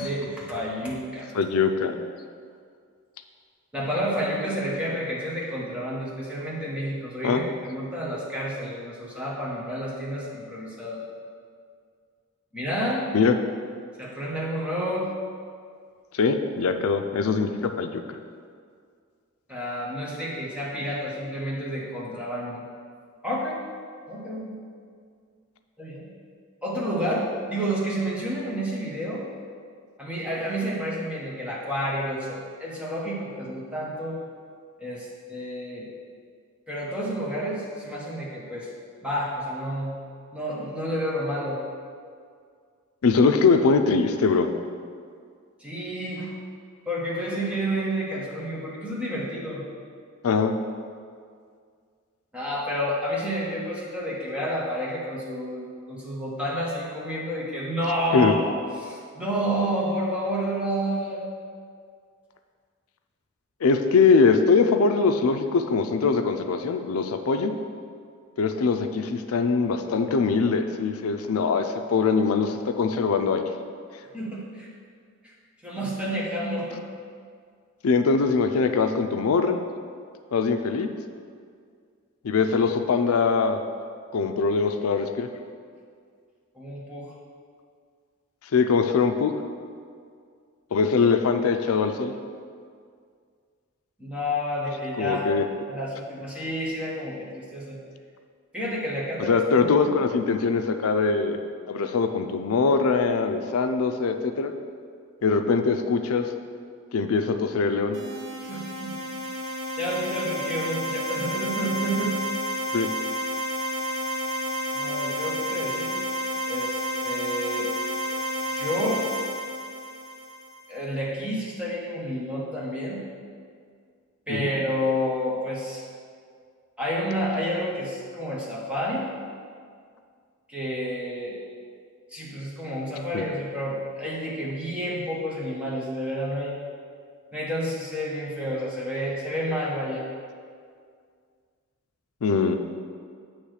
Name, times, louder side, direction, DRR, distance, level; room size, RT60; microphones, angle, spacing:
voice 1, 0.0-1.3 3.7-11.0 12.5-13.0 14.0-15.1 19.5-22.6 23.2-23.6 24.1-24.6 25.8-26.1 26.6-29.3 30.0-34.2 34.8-35.9 36.7-38.7 39.0-39.9 40.3-41.6 45.6-46.4 46.9-49.6 52.3-58.5 58.8-61.2 74.1-74.7 75.2-75.3 75.6-76.9 86.5-87.1 94.0-95.2 95.7-97.8 98.5-99.9 108.4-109.0 109.8-112.2 114.7-116.0 116.5-117.7 118.5-119.0 120.7-123.0 124.3-125.8 126.8-129.1 130.5-131.4 132.1-136.6 137.3-140.1, equal, 5° right, -5 dB, 1.2 m, -30 dB
voice 2, 1.3-2.0 7.2-7.4 13.1-13.3 16.1-18.0 43.0-44.5 50.2-50.6 58.1-58.3 63.6-67.5 68.4-73.4 77.8-79.6 80.3-80.9 82.2-83.6 84.1-85.3 88.5-89.3 90.7-92.1 95.0-95.4 99.2-101.4 101.7-104.5 105.2-106.3 106.9-108.0 112.7-112.9 124.3-124.5 133.1-133.2 142.2-142.6, left 4 dB, 85° left, 7 dB, 0.4 m, -22 dB
sound 1, 107.9-120.6, equal, 75° right, 1.6 m, -30 dB
8.3 x 3.1 x 6.4 m, 2.1 s
head